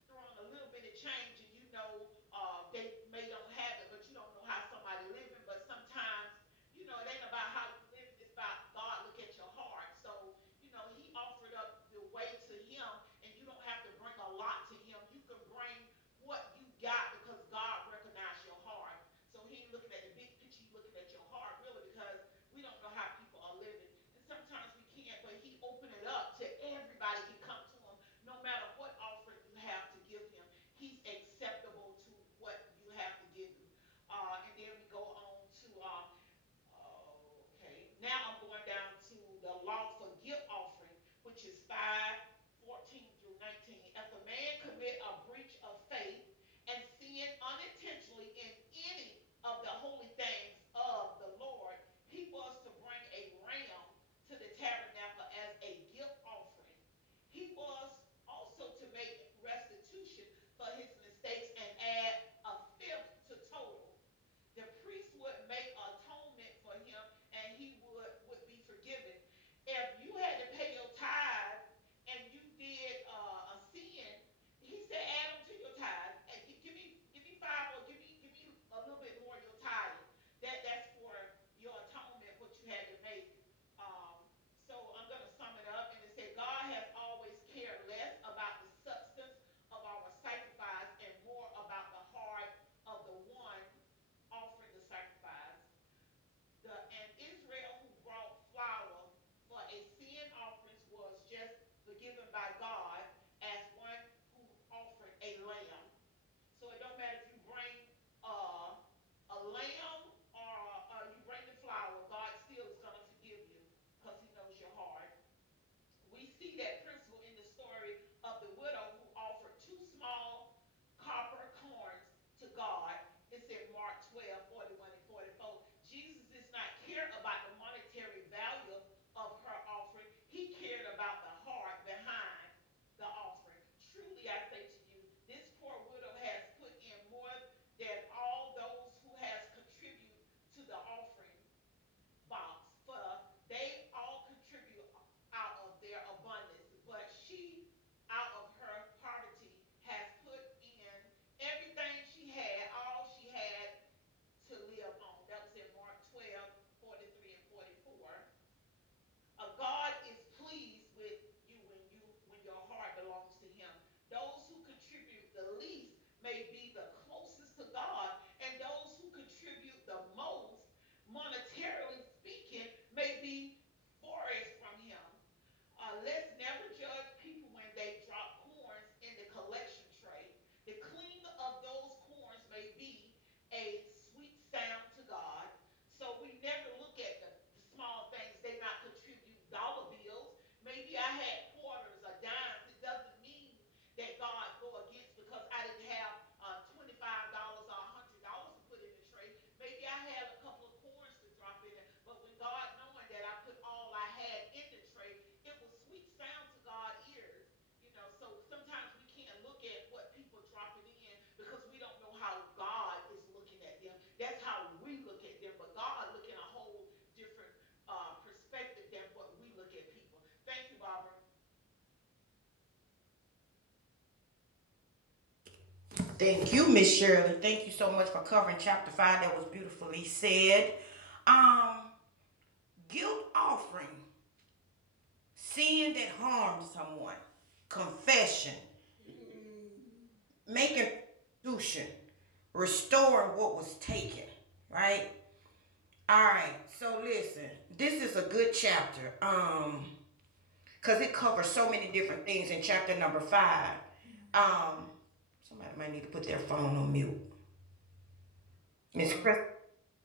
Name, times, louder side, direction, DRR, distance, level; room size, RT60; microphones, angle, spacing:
voice 1, 0.1-2.1 2.3-11.6 11.9-18.9 19.3-36.3 36.7-41.0 41.2-42.1 42.6-49.1 49.4-51.7 52.1-53.9 54.2-56.7 57.3-58.0 58.3-62.1 62.4-63.9 64.5-71.6 72.1-74.2 74.6-81.3 81.6-83.2 83.8-84.2 84.7-88.5 88.8-92.5 92.9-93.8 94.3-95.5 96.6-99.1 99.5-101.5 101.8-103.0 103.4-104.0 104.3-105.9 106.6-107.8 108.2-108.8 109.3-113.6 114.0-115.1 116.0-117.9 118.2-120.4 121.0-122.0 122.4-123.0 123.3-128.8 129.1-132.5 133.0-137.4 137.8-140.2 140.5-141.4 142.3-142.5 142.9-143.2 143.5-144.8 145.3-147.6 148.1-151.1 151.4-153.7 154.4-156.5 156.8-158.2 159.4-161.1 161.4-163.8 164.1-165.9 166.2-170.5 170.8-173.5 174.0-175.2 175.7-196.1 196.4-207.4 207.8-216.8 217.1-221.2, left 1 dB, 30° left, -4 dB, 3.9 m, -48 dB
voice 2, 225.9-231.8 232.9-234.0 235.4-237.2 237.7-238.6 240.5-240.8 241.4-241.9 242.5-244.3 244.7-245.1 246.1-249.9 250.8-253.8 254.3-254.9 255.5-257.2 258.9-259.4, right 2 dB, 45° right, 4 dB, 1.5 m, -30 dB
voice 3, 239.0-240.2 240.7-240.8 254.0-254.5 259.1-259.3, right 1 dB, 25° right, -2 dB, 3.0 m, -52 dB
7.7 x 6.9 x 4.8 m, 0.66 s
head